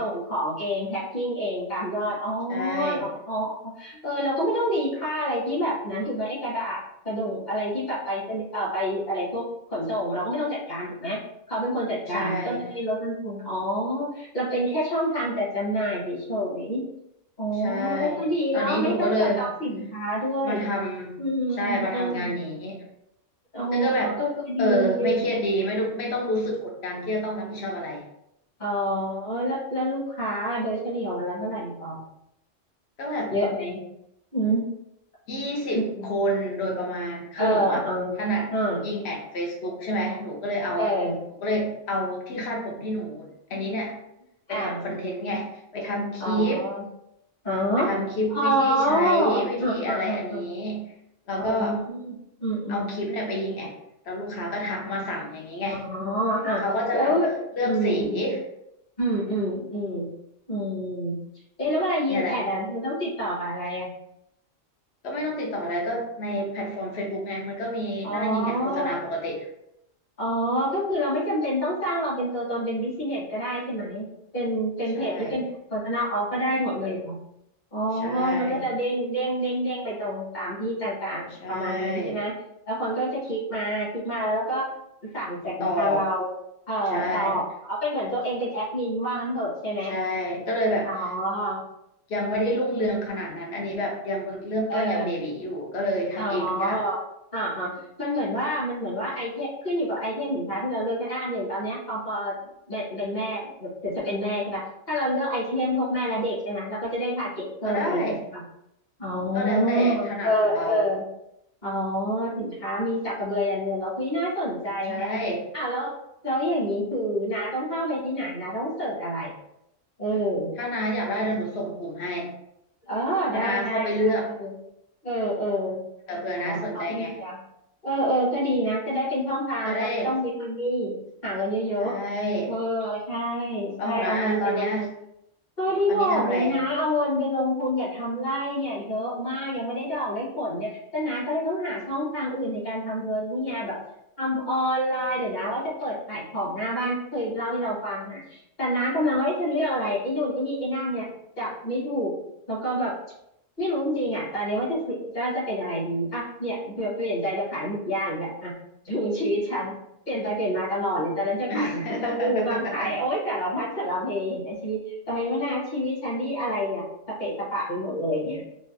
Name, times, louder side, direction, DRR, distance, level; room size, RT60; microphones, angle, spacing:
voice 1, 0.0-9.4 9.7-11.2 11.5-16.8 17.4-20.6 21.2-22.3 23.5-25.3 28.6-32.0 33.3-33.8 34.3-34.6 35.7-36.1 37.4-38.8 40.8-41.3 44.5-44.8 46.2-46.8 47.4-47.9 48.3-50.5 51.4-52.1 52.4-52.8 54.8-55.0 55.7-56.6 56.9-57.3 57.6-58.3 59.0-60.1 60.5-61.2 61.6-63.9 68.0-68.9 70.2-74.1 74.3-75.4 75.7-77.2 77.7-82.3 82.7-84.7 85.1-86.3 86.7-89.9 90.8-91.6 92.7-92.9 94.7-95.1 96.2-97.0 97.3-97.7 98.0-102.3 102.7-104.6 104.9-108.0 108.3-108.4 109.0-111.0 111.6-115.1 115.5-115.9 116.2-119.3 120.0-120.5 122.9-123.9 124.2-124.5 125.0-125.8 126.4-127.4 127.8-131.0 131.2-131.9 132.5-134.9 135.6-143.8 144.2-151.1 151.4-152.1 152.5-152.9 153.6-158.5 158.8-159.7 160.1-164.8 165.1-166.8 167.2-168.4, equal, 35° left, -7 dB, 1.6 m, -27 dB
voice 2, 2.5-3.1 12.1-12.7 17.5-18.2 18.5-19.4 20.4-21.2 21.6-22.9 23.7-24.2 24.6-28.0 33.0-33.3 35.3-37.8 38.2-38.5 38.8-41.0 41.4-43.9 44.5-46.6 47.8-50.8 51.3-51.8 52.7-53.7 54.0-55.9 56.6-57.1 57.6-58.4 62.1-62.4 65.0-69.5 74.9-75.4 77.9-78.7 81.4-82.2 85.6-86.0 86.8-87.4 89.8-91.1 92.1-96.8 107.6-108.2 109.3-110.9 114.9-115.4 120.6-122.3 123.3-124.3 126.1-127.1 129.6-130.1 131.8-132.5 133.8-134.9 135.9-136.6 161.5-162.9, equal, 60° left, 0 dB, 1.0 m, -28 dB
4.0 x 2.4 x 2.6 m, 0.81 s
omnidirectional pair, 1.3 m